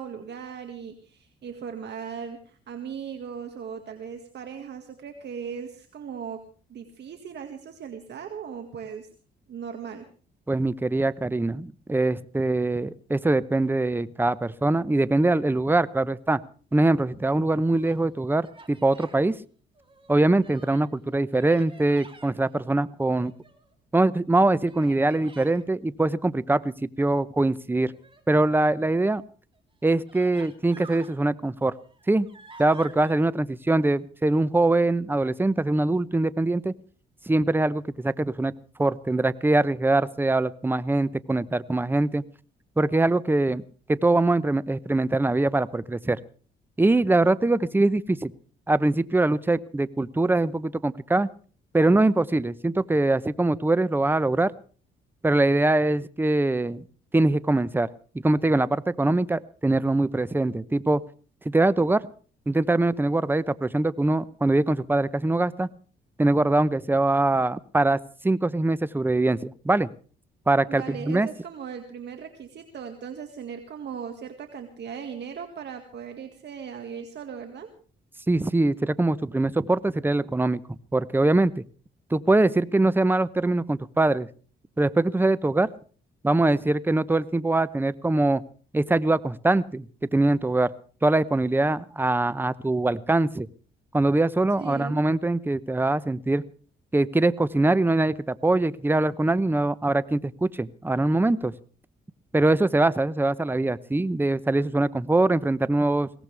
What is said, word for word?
lugar y, y formar amigos o tal vez parejas, ¿tú crees que es como difícil así socializar o pues normal? Pues mi querida Karina, este, esto depende de cada persona y depende del del lugar, claro está. Un ejemplo, si te vas a un lugar muy lejos de tu hogar, tipo a otro país, obviamente entra una cultura diferente, conocer a personas con, vamos, a- vamos a decir, con ideales diferentes y puede ser complicado al principio coincidir. Pero la, la idea es que tienen que salir de su zona de confort, ¿sí? Ya porque va a salir una transición de ser un joven adolescente a ser un adulto independiente, siempre es algo que te saque de tu zona de confort. Tendrás que arriesgarse, hablar con más gente, conectar con más gente, porque es algo que, que todos vamos a implemen- experimentar en la vida para poder crecer. Y la verdad te digo que sí es difícil. Al principio la lucha de, de culturas es un poquito complicada, pero no es imposible. Siento que así como tú eres, lo vas a lograr, pero la idea es que tienes que comenzar. Y como te digo, en la parte económica, tenerlo muy presente. Tipo, si te vas a tu hogar, intenta al menos tener guardadito, aprovechando que uno, cuando vive con sus padres, casi no gasta, tener guardado aunque sea para cinco o seis meses de sobrevivencia, ¿vale? Para que al primer Vale, ese es mes, como el primer requisito, entonces tener como cierta cantidad de dinero para poder irse a vivir solo, ¿verdad? sí, sí, sería como su primer soporte, sería el económico. Porque obviamente, tú puedes decir que no sean malos términos con tus padres, pero después que tú sales de tu hogar, vamos a decir que no todo el tiempo vas a tener como esa ayuda constante que tenías en tu hogar, toda la disponibilidad a, a tu alcance. Cuando vivas solo, habrá Sí. momentos en que te vas a sentir que quieres cocinar y no hay nadie que te apoye, que quieres hablar con alguien y no habrá quien te escuche. Habrán momentos. Pero eso se basa, eso se basa en la vida, ¿sí? De salir de su zona de confort, enfrentar nuevos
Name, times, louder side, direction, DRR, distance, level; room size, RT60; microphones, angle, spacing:
voice 1, 0.0-6.4 6.7-9.1 9.5-10.1 70.7-77.7 94.5-95.0, right 7 dB, 60° right, 6 dB, 2.0 m, -38 dB
voice 2, 10.5-16.4 16.7-19.4 20.1-23.3 23.9-27.9 28.3-29.2 29.8-31.7 32.1-32.3 32.6-36.7 37.3-38.5 38.8-42.2 42.8-43.6 43.9-46.2 46.8-48.3 48.7-51.3 51.7-54.5 55.2-56.8 57.1-57.9 58.2-61.0 61.4-62.1 62.5-65.7 66.2-69.9 70.5-71.3 78.3-81.6 82.1-84.3 84.8-85.7 86.2-88.4 88.7-90.7 91.0-93.5 93.9-96.5 96.9-101.5 102.3-106.1, right 2 dB, 10° right, 17 dB, 0.8 m, -23 dB
Human voice, 17.4-18.0 18.4-19.2 19.8-20.9 21.3-22.3 23.0-23.7 24.6-25.6 27.9-28.8 29.5-29.6 30.1-31.2 31.6-33.2, right 3 dB, 25° right, 3.4 m, -50 dB
21.5 x 18.0 x 3.5 m, 0.41 s
cardioid pair, 90°, 20 cm